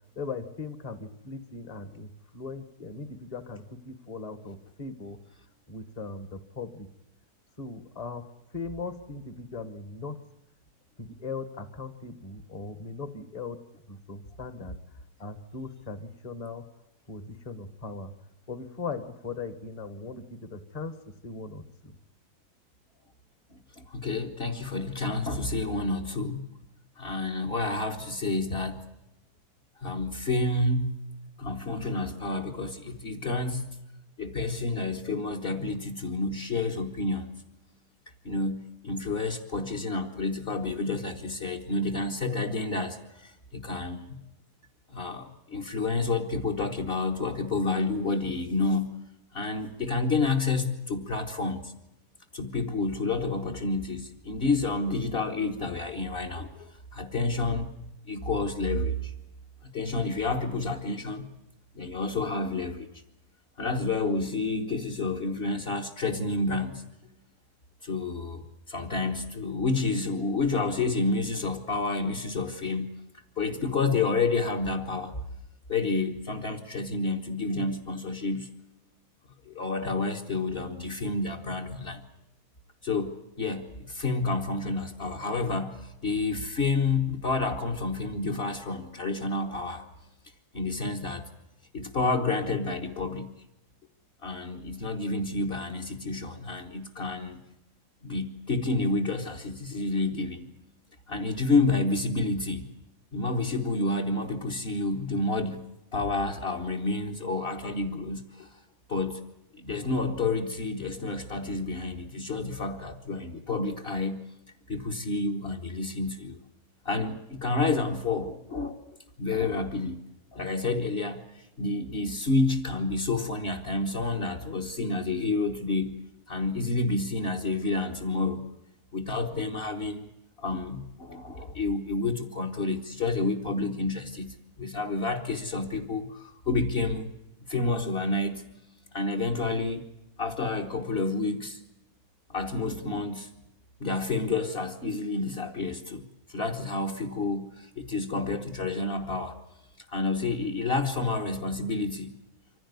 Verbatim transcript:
whereby fame can be fleeting and influence an individual can quickly fall out of favor with um, the public. So, a famous individual may not be held accountable or may not be held to some standard as those traditional position of power. But before I go further again, I want to give you the chance to say one or two. Okay, thank you for the chance to say one or two. And what I have to say is that um, fame can function as power because it, it grants the person that is famous the ability to you know share his opinions, you know, influence purchasing and political behavior, just like you said. You know, they can set agendas, they can uh, influence what people talk about, what people value, what they ignore, and they can gain access to platforms, to people, to a lot of opportunities. In this um, digital age that we are in right now, attention equals leverage. Attention, if you have people's attention, then you also have leverage. And that is why we see cases of influencers threatening brands to sometimes to which is which I would say is a misuse of power, a misuse of fame, but it's because they already have that power where they sometimes threaten them to give them sponsorships or otherwise they would um, defame their brand online. So yeah, fame can function as power. However, the fame, the power that comes from fame differs from traditional power in the sense that it's power granted by the public and it's not given to you by an institution and it can be taken away just as it is easily given. And it's driven by visibility. The more visible you are, the more people see you, the more the power um, remains or actually grows. But there's no authority, there's no expertise behind it. It's just the fact that you are in the public eye, people see you and they listen to you. And it can rise and fall very rapidly. Like I said earlier, the, the switch can be so funny at times. Someone that was seen as a hero today can easily be seen as a villain tomorrow without them having um, a, a way to control it. It's just the way public interest it. We've had, we've had cases of people who became famous overnight and eventually, after a couple of weeks, at most months, their fame just as easily disappears too. So that is how fickle it is compared to traditional power. And I would say it, it lacks formal responsibility.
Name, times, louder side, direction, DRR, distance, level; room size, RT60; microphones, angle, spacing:
voice 1, 0.1-5.2 5.7-6.9 7.6-8.3 8.5-10.2 11.0-13.6 13.9-14.8 15.2-16.6 17.1-18.1 18.5-20.9 21.2-21.9, left 4 dB, 25° left, 11 dB, 1.3 m, -39 dB
voice 2, 23.5-26.5 27.0-28.9 29.8-31.0 31.4-33.7 34.2-37.4 38.2-44.2 44.9-49.0 49.3-51.7 52.3-57.7 58.1-59.1 59.7-61.3 61.7-63.0 63.6-66.8 67.8-72.9 73.4-75.2 75.7-78.5 79.5-82.0 82.8-89.8 90.5-91.3 91.7-93.3 94.2-97.4 98.0-100.5 101.1-102.7 103.1-108.5 108.9-109.2 109.5-114.3 114.7-116.4 116.8-118.8 119.2-120.0 120.3-126.0 126.3-128.5 128.9-130.1 130.4-137.1 137.5-138.4 138.9-139.9 140.2-141.6 142.3-143.3 143.8-149.4 149.8-152.1, left 3 dB, 40° left, -1 dB, 1.5 m, -29 dB
25.0 x 15.5 x 9.6 m, 0.93 s
omnidirectional pair, 1.7 m